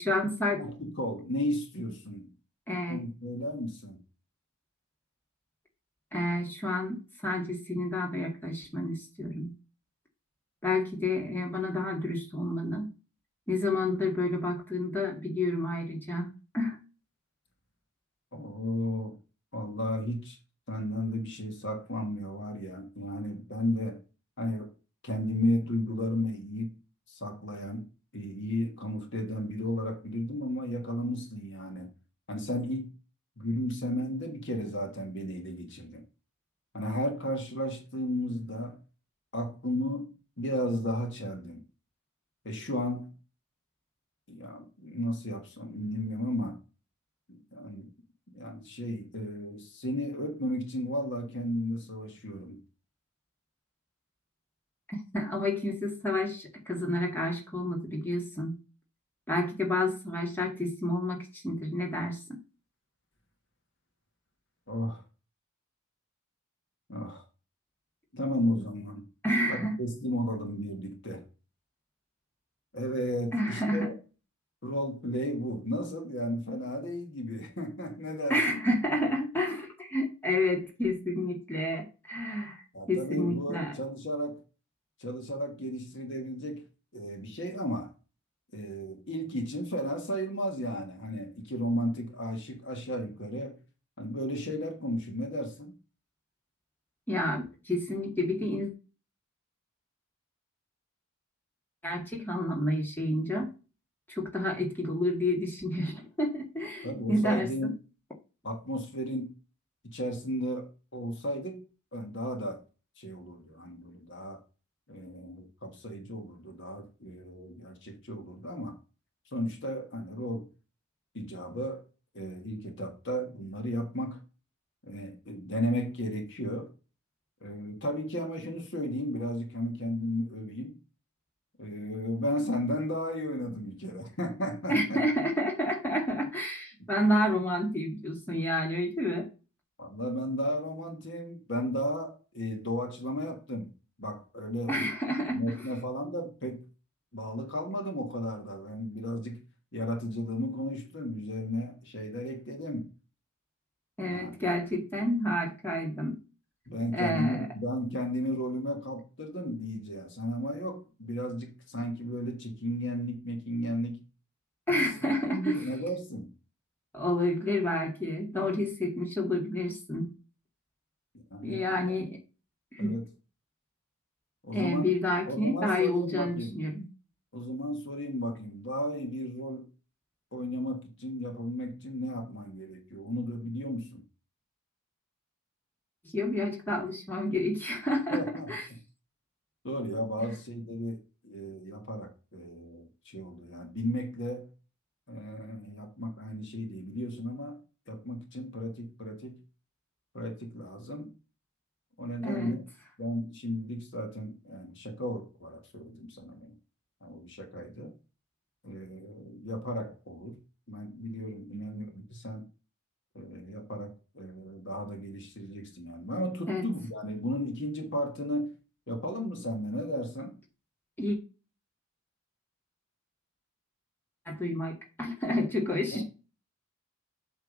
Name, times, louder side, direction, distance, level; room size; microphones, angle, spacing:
voice 1, 0.0-0.6 2.7-3.0 6.1-9.5 10.6-12.9 13.5-16.8 55.1-58.6 59.3-62.2 69.2-69.8 73.3-73.9 78.3-82.6 82.9-83.7 97.1-98.7 101.8-103.5 104.1-107.7 134.7-139.3 144.7-145.6 154.0-156.2 156.9-157.5 164.7-165.6 166.9-170.1 171.4-172.2 172.7-173.0 174.5-176.9 186.1-188.2 188.5-188.7 190.2-190.3 202.2-202.5 211.5-211.9 216.5-216.6 221.0-221.2 224.3-226.0, left 1 dB, 10° left, 2.0 m, -30 dB
voice 2, 0.6-2.3 2.9-4.0 18.3-19.2 19.5-20.4 20.7-24.0 24.4-24.7 25.0-26.8 27.1-27.8 28.1-31.9 32.3-32.9 33.4-36.0 36.7-38.8 39.3-41.6 42.4-43.1 44.3-46.6 47.3-47.9 48.3-52.6 64.7-65.0 66.9-67.2 68.1-69.1 69.5-71.2 72.7-73.9 74.6-78.6 82.7-84.4 85.0-86.6 86.9-87.9 88.5-93.6 94.0-95.7 106.8-107.7 108.4-109.3 109.8-111.6 111.9-112.6 113.0-114.4 114.9-118.7 119.3-120.5 121.1-121.8 122.1-124.2 124.8-126.7 127.4-130.8 131.6-135.0 136.8-136.9 139.8-143.7 144.0-144.8 145.3-146.6 147.1-149.4 149.7-152.9 154.0-154.3 156.7-164.0 165.0-166.3 171.3-171.9 172.8-173.0 174.4-174.9 175.3-176.5 177.3-179.7 180.3-184.0 188.1-188.5 189.6-194.5 195.1-197.6 197.9-199.4 200.1-201.1 202.0-202.6 203.0-206.5 207.0-207.9 208.6-210.4 210.7-212.4 213.1-218.5 218.9-220.3 225.9-226.0, equal, 60° left, 1.6 m, -34 dB
8.0 x 3.5 x 6.5 m
head